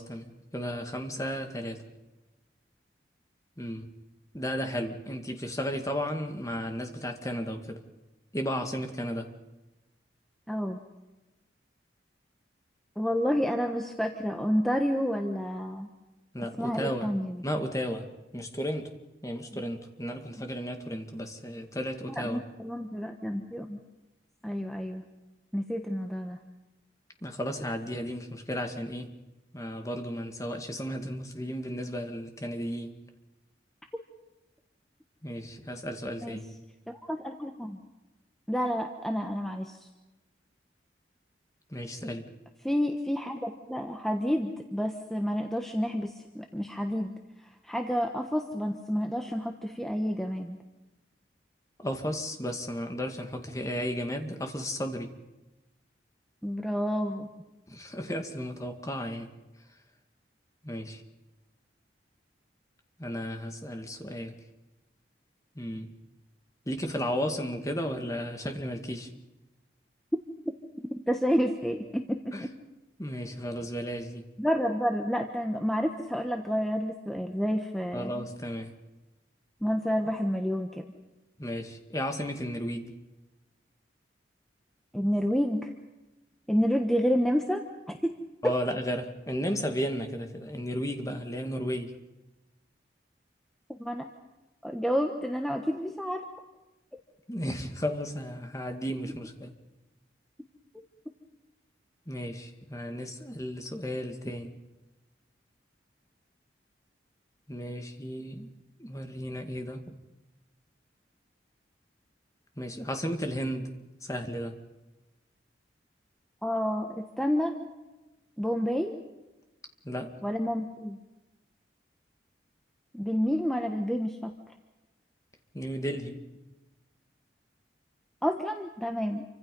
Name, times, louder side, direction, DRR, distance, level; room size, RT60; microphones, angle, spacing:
voice 1, 0.0-1.8 3.6-3.9 4.3-7.8 8.3-9.3 16.3-17.1 17.4-18.1 18.3-18.9 19.2-22.4 27.2-29.1 29.5-33.0 35.2-36.5 41.7-42.3 51.8-55.1 57.7-59.3 60.6-61.0 63.0-64.3 65.6-65.9 66.7-69.1 72.3-72.4 73.0-74.3 77.9-78.7 81.4-82.9 88.4-91.9 97.3-99.5 102.1-104.5 107.5-108.5 108.8-109.9 112.6-113.7 114.1-114.6 119.8-120.2 125.5-126.2, equal, 20° left, 5 dB, 2.0 m, -34 dB
voice 2, 10.5-10.8 13.0-15.9 16.6-17.4 19.5-19.6 22.2-23.8 24.4-25.0 25.5-26.4 36.2-36.4 36.9-37.8 38.5-39.9 42.6-47.1 47.4-50.6 56.4-57.3 71.1-72.5 74.4-78.2 79.6-80.8 84.9-85.7 86.5-88.2 93.7-94.1 94.6-96.2 99.1-99.2 116.4-117.6 118.4-119.0 120.2-121.0 122.9-124.3 128.2-129.2, equal, ahead, 3 dB, 1.2 m, -29 dB
28.5 x 25.0 x 5.4 m, 1.1 s
head